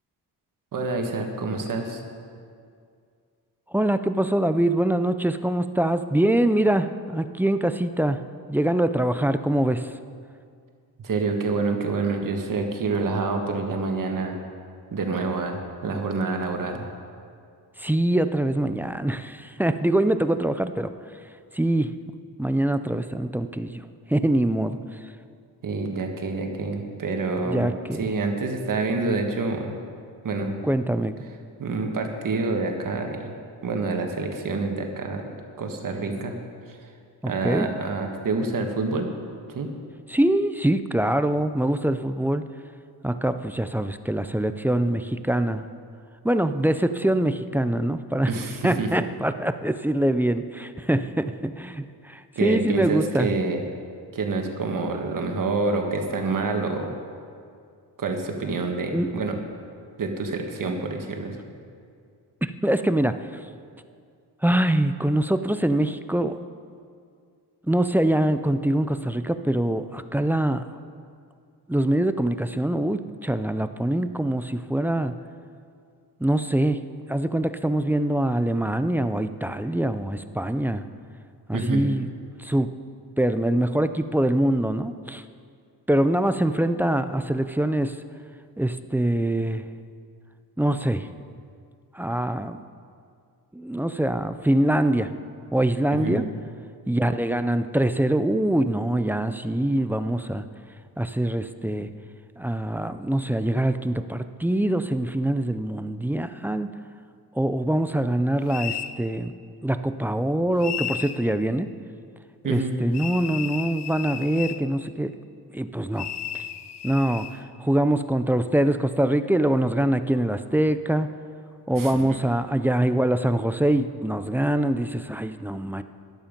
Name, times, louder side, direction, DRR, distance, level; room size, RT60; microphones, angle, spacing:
voice 1, 0.7-2.0 11.0-14.4 14.9-16.9 25.6-27.7 28.0-29.7 30.2-30.5 31.6-33.4 33.6-36.3 37.2-39.1 39.5-39.7 48.3-48.9 52.3-53.6 54.1-57.0 58.0-59.4 60.0-61.4 81.5-81.9 95.9-96.3 112.4-112.8 121.8-121.9, right 3 dB, 50° right, 4 dB, 1.5 m, -27 dB
voice 2, 3.7-8.2 8.5-9.9 17.8-20.9 21.5-21.9 22.4-23.8 24.1-24.8 27.4-28.0 30.6-31.2 37.2-37.7 40.1-42.4 43.0-45.6 46.2-48.3 48.6-53.3 58.9-59.1 62.4-63.2 64.4-66.4 67.7-70.6 71.7-75.1 76.2-76.8 77.1-80.8 81.5-82.1 82.4-82.7 83.2-85.2 85.9-88.0 88.6-89.6 90.6-91.1 91.9-92.6 93.5-95.1 95.5-96.2 96.9-100.5 101.0-101.9 102.4-106.7 107.4-109.3 109.6-111.7 112.4-115.1 115.5-116.1 116.3-116.4 116.8-121.1 121.7-125.8, right 1 dB, 5° right, 10 dB, 0.3 m, -24 dB
sound 1, 108.5-109.0 110.6-111.2 112.9-114.6 116.0-117.4, left 10 dB, 80° left, 0.8 m, -33 dB
14.5 x 11.5 x 5.2 m, 2.3 s
wide cardioid pair, 130°, 40 cm